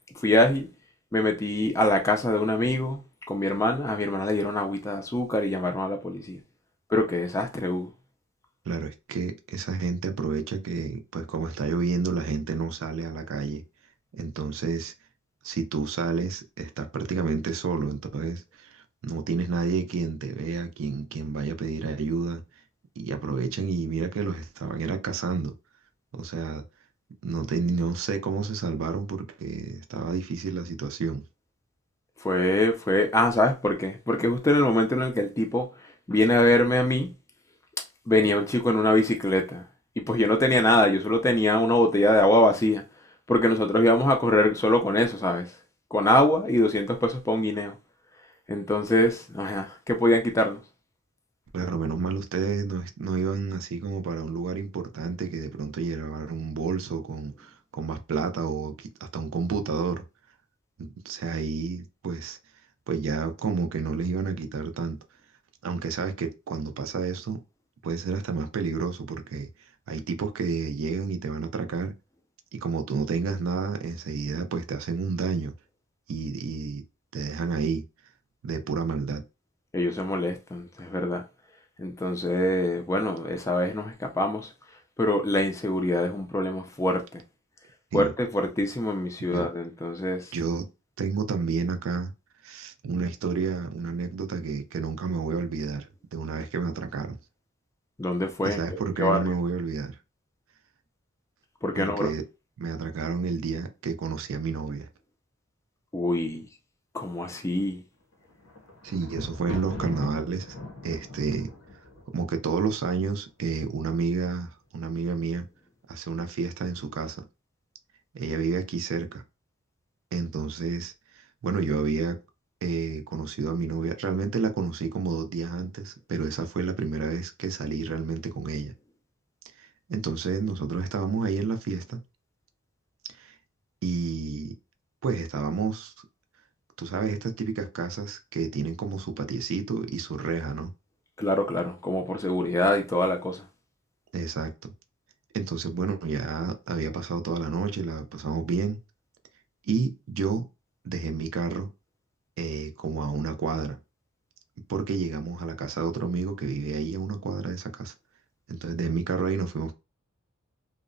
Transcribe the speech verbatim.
Fui ahí, me metí a la casa de un amigo con mi hermana. A mi hermana le dieron agüita de azúcar y llamaron a la policía. Pero qué desastre hubo. Claro, es que esa gente aprovecha que, pues como está lloviendo, la gente no sale a la calle. Entonces, si tú sales, estás prácticamente solo. Entonces, no tienes nadie quien te vea, quien, quien vaya a pedir ayuda. Y aprovechan y mira que los estaban era cazando. O sea, no, te- no sé cómo se salvaron porque estaba difícil la situación. Fue, fue, ah, ¿sabes por qué? Porque justo en el momento en el que el tipo viene a verme a mí, venía un chico en una bicicleta. Y pues yo no tenía nada, yo solo tenía una botella de agua vacía. Porque nosotros íbamos a correr solo con eso, ¿sabes? Con agua y doscientos pesos para un guineo. Entonces, ajá, ¿qué podían quitarnos? Claro, menos mal ustedes no, es- no iban así como para un lugar importante que de pronto llevaran un bolso con, con más plata o qui- hasta un computador. O sea, ahí pues, pues ya como que no les iban a quitar tanto. Aunque sabes que cuando pasa eso puede ser hasta más peligroso porque hay tipos que llegan y te van a atracar y como tú no tengas nada, enseguida pues te hacen un daño y, y te dejan ahí de pura maldad. Ellos se molestan, es verdad. Entonces, bueno, esa vez nos escapamos. Pero la inseguridad es un problema fuerte. Sí. Fuerte, fuertísimo en mi ciudad. Entonces, Yo tengo también acá una historia, una anécdota que, que nunca me voy a olvidar de una vez que me atracaron. ¿dónde ¿Y fue? ¿En sabes qué, por qué qué no me barrio? voy a olvidar? ¿Por qué no, bro? Porque me atracaron el día que conocí a mi novia. Uy, ¿cómo así? Sí, eso fue en los carnavales. Este, como que todos los años eh, una amiga, una amiga mía hace una fiesta en su casa. Ella vive aquí cerca. Entonces, bueno, yo había eh, conocido a mi novia. Realmente la conocí como dos días antes, pero esa fue la primera vez que salí realmente con ella. Entonces, nosotros estábamos ahí en la fiesta y pues estábamos, tú sabes, estas típicas casas que tienen como su patiecito y su reja, ¿no? Claro, claro, como por seguridad y toda la cosa. Exacto. Entonces, bueno, ya había pasado toda la noche, la pasamos bien y yo dejé mi carro eh, como a una cuadra. Porque llegamos a la casa de otro amigo que vive ahí a una cuadra de esa casa. Entonces de mi carro ahí nos fuimos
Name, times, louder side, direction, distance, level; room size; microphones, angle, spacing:
voice 1, 0.2-0.7 1.1-3.0 3.3-6.4 6.9-7.9 32.2-35.7 36.1-37.1 38.1-39.6 40.0-42.8 43.3-45.5 45.9-47.8 48.5-50.6 79.7-81.2 81.8-84.5 85.0-87.2 87.9-90.3 98.0-99.3 101.6-102.1 105.9-106.5 106.9-107.8 141.2-143.5, left 1 dB, 15° left, 0.3 m, -24 dB
voice 2, 8.7-13.6 14.1-14.9 15.4-22.4 23.0-25.5 26.1-26.6 27.2-31.2 51.5-60.0 60.8-62.4 62.9-65.0 65.6-67.4 67.8-69.5 69.9-71.9 72.5-75.5 76.1-76.8 77.1-77.8 78.4-79.2 87.9-88.1 89.3-89.5 90.3-90.7 91.0-92.1 92.4-95.9 96.1-97.2 98.4-99.9 101.7-102.2 102.6-104.9 108.8-110.6 110.8-111.5 112.1-115.5 115.9-117.2 118.1-119.2 120.1-120.9 121.4-122.2 122.6-128.7 129.9-132.0 133.2-133.3 133.8-134.5 135.0-135.9 136.8-140.7 144.1-144.7 145.3-148.8 149.7-150.5 150.8-151.7 152.4-153.8 154.7-157.9 158.5-159.7, right 5 dB, 70° right, 0.4 m, -30 dB
Thunder, 108.1-113.3 114.0-114.5 114.8-114.9, left 1 dB, 75° left, 0.7 m, -39 dB
2.8 x 2.0 x 2.5 m
head